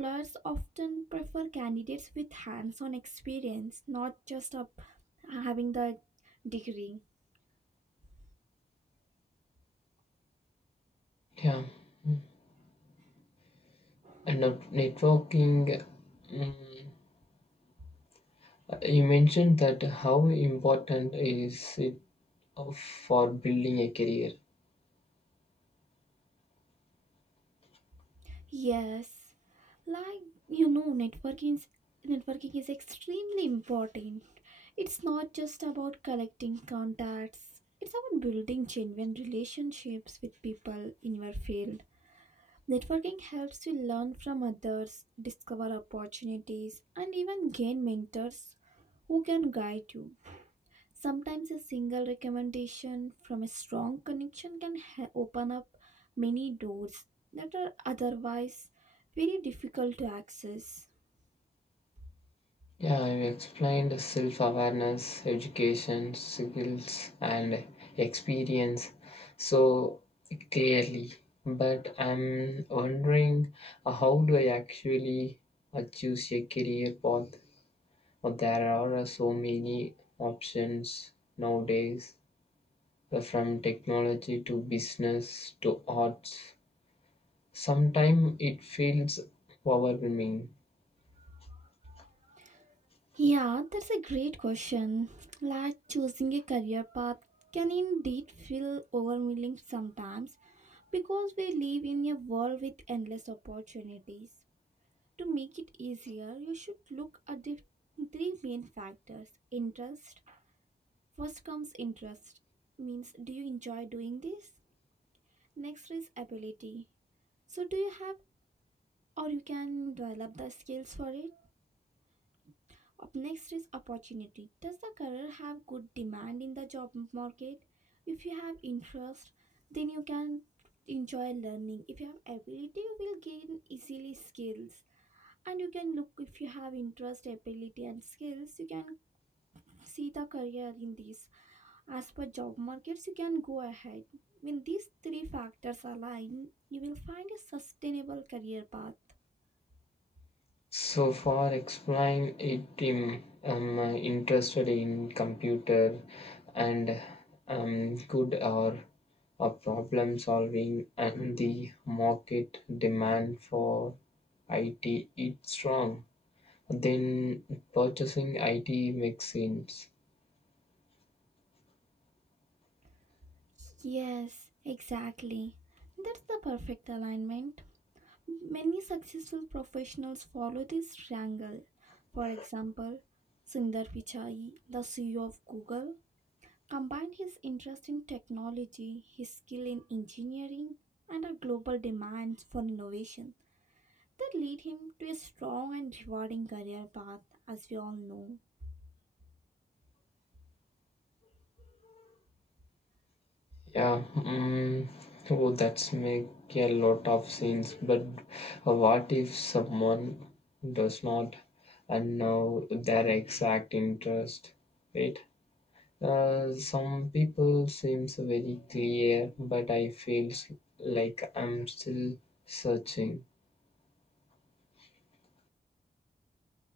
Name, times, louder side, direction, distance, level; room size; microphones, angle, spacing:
voice 1, 0.0-4.9 5.2-6.0 6.4-7.0 14.0-14.3 28.2-29.1 29.6-31.6 32.0-37.3 37.8-40.2 40.4-41.8 42.7-48.4 49.1-50.4 50.7-57.0 57.3-58.6 59.2-60.8 91.2-91.3 91.9-92.0 92.3-92.6 93.1-97.2 97.5-104.3 105.2-107.6 108.0-109.3 109.5-110.4 111.2-112.2 112.8-114.5 115.6-116.8 117.5-118.1 119.2-121.3 123.1-127.6 128.1-129.2 129.7-130.4 130.9-134.7 135.2-138.9 139.8-144.0 144.4-148.9 173.6-174.4 174.6-175.5 176.0-177.5 178.3-183.0 183.5-185.9 186.7-190.7 191.1-193.3 194.2-197.2 197.5-198.4, right 4 dB, 45° right, 1.5 m, -37 dB
voice 2, 11.4-12.3 14.2-16.0 16.3-16.9 18.7-22.0 22.6-24.4 62.8-70.0 70.3-71.2 71.4-75.3 75.7-77.3 78.2-79.9 80.2-81.1 81.4-82.1 83.1-86.5 87.5-89.3 89.6-90.5 150.7-158.9 159.4-164.0 164.5-166.0 166.7-169.9 182.2-182.5 203.7-210.3 210.6-211.4 211.7-214.4 214.9-215.2 216.0-220.5 220.8-222.2 222.5-223.2, left 2 dB, 35° left, 1.0 m, -30 dB
3.7 x 3.0 x 2.3 m
wide cardioid pair, 65°, 17 cm